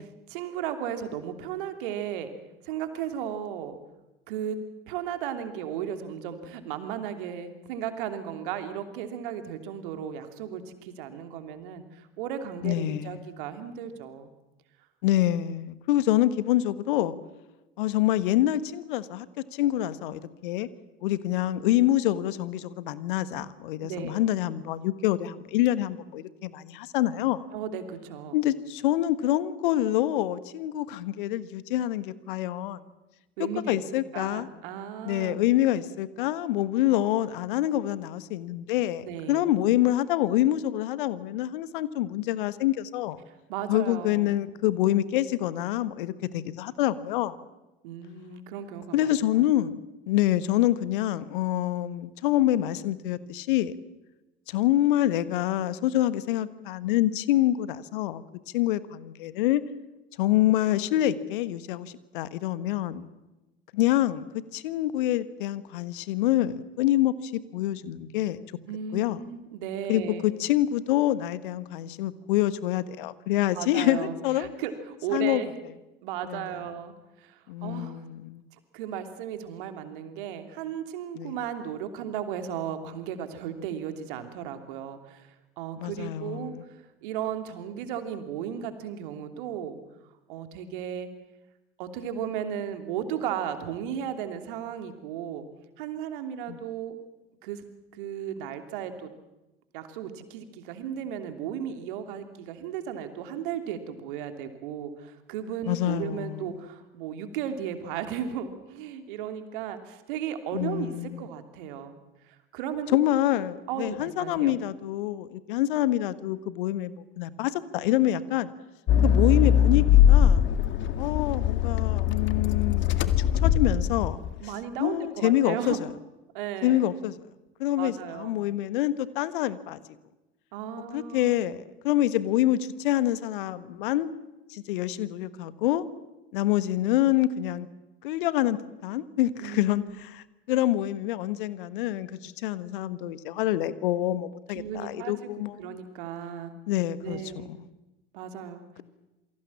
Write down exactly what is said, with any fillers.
친구라고 해서 너무 편하게 생각해서 그 편하다는 게 오히려 점점 만만하게 생각하는 건가? 이렇게 생각이 들 정도로 약속을 지키지 않는 거면은 오래 관계를 네. 유지하기가 힘들죠. 네. 그리고 저는 기본적으로 어 정말 옛날 친구라서 학교 친구라서 이렇게 "우리 그냥 의무적으로 정기적으로 만나자." 뭐 이래서 뭐 한 네. 달에 한 번, 육 개월에 한 번, 일 년에 한 번 뭐 이렇게 많이 하잖아요. 어 네 근데 그쵸. 저는 그런 걸로 친구 관계를 유지하는 게 과연 의미가 효과가 있을까? 있을까? 네. 아. 의미가 있을까? 뭐 물론 안 하는 것보다는 나을 수 있는데 그런 네. 모임을 하다 보면 의무적으로 하다 보면은 항상 좀 문제가 생겨서 맞아요. 결국에는 그 모임이 깨지거나 뭐 이렇게 되기도 하더라고요. 음 그런 경우가 그래서 많죠. 저는 네 저는 그냥 어 처음에 말씀드렸듯이 정말 내가 소중하게 생각하는 친구라서 그 친구의 관계를 정말 신뢰 있게 유지하고 싶다 이러면 그냥 그 친구에 대한 관심을 끊임없이 보여주는 게 좋겠고요. 음 그리고 그 네. 친구도 나에 대한 관심을 보여줘야 돼요. 그래야지 맞아요. 서로 그 상호간에 오래 네네. 맞아요. 어 음. 그 말씀이 정말 맞는 게 한 네. 친구만 노력한다고 해서 관계가 절대 이어지지 않더라고요. 어 맞아요. 그리고 이런 정기적인 모임 같은 경우도 어 되게 어떻게 보면은 모두가 동의해야 되는 상황이고 한 음. 사람이라도 그 스 그 날짜에 또 약속을 지키기가 힘들면은 모임이 이어가기가 힘들잖아요. 또 한 달 뒤에 또 모여야 되고 그분 모르면 또 맞아요. 뭐 육 개월 뒤에 봐야 되고 이러니까 되게 어려움이 있을 것 음. 같아요. 그러면 정말 네 어우 한 말씀하세요. 사람이라도 이렇게 한 사람이라도 그 모임에 뭐 그날 빠졌다 이러면 약간 그 모임의 분위기가 어 뭔가 음 이렇게 축 처지면서 많이 어 다운될 것 재미가 없어져요. 같아요. 재미가 예. 없어져요. 그러면 이제 다음 맞아요. 모임에는 또 딴 사람이 빠지고 뭐 아. 그렇게 그러면 이제 모임을 주최하는 사람만 진짜 열심히 노력하고 나머지는 그냥 끌려가는 듯한 그런 음. 그런 모임이면 언젠가는 그 주최하는 사람도 이제 화를 내고 뭐 "못 하겠다." 기분이 이러고 빠지고 뭐 그러니까. 네 네. 그렇죠. 맞아요. 그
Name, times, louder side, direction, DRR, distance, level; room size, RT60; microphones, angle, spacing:
voice 1, 0.0-2.3 2.6-3.8 4.3-4.6 4.9-14.3 23.8-24.3 27.5-28.4 33.4-33.8 34.1-35.4 39.0-39.5 43.5-44.3 47.8-49.5 68.7-70.3 73.5-75.6 76.0-78.0 78.7-89.8 90.3-91.1 91.8-95.4 95.8-97.0 97.4-97.6 97.9-99.1 99.7-110.9 111.2-112.0 112.3-113.0 113.3-113.4 113.7-114.5 124.4-125.8 126.3-126.9 127.8-128.4 130.5-131.3 139.4-140.0 144.5-145.3 145.6-146.5 147.0-147.5 148.1-148.8, right 9 dB, 60° right, 8 dB, 3.0 m, -35 dB
voice 2, 12.6-13.2 15.0-17.1 17.8-19.3 19.5-20.7 21.0-27.5 28.3-32.8 33.4-34.5 35.0-43.2 43.7-47.4 48.9-49.8 50.1-53.7 54.5-58.2 58.5-59.6 60.2-63.0 63.7-64.2 64.5-68.4 68.9-69.2 69.9-74.5 75.1-75.4 76.3-76.5 77.5-78.4 81.1-81.3 85.8-86.6 96.5-96.6 105.7-106.4 110.5-111.2 112.9-118.5 119.0-120.5 121.0-124.2 124.8-125.9 126.6-127.1 127.6-129.8 130.9-134.1 134.5-135.8 136.3-137.7 138.0-138.6 138.8-145.7 146.7-147.4, left 14 dB, 60° left, 15 dB, 1.4 m, -26 dB
Accelerating revving vroom, 118.9-124.3, left 9 dB, 40° left, 2.0 m, -21 dB
28.0 x 24.0 x 7.3 m, 1.0 s
figure-of-eight pair, 70°, 29 cm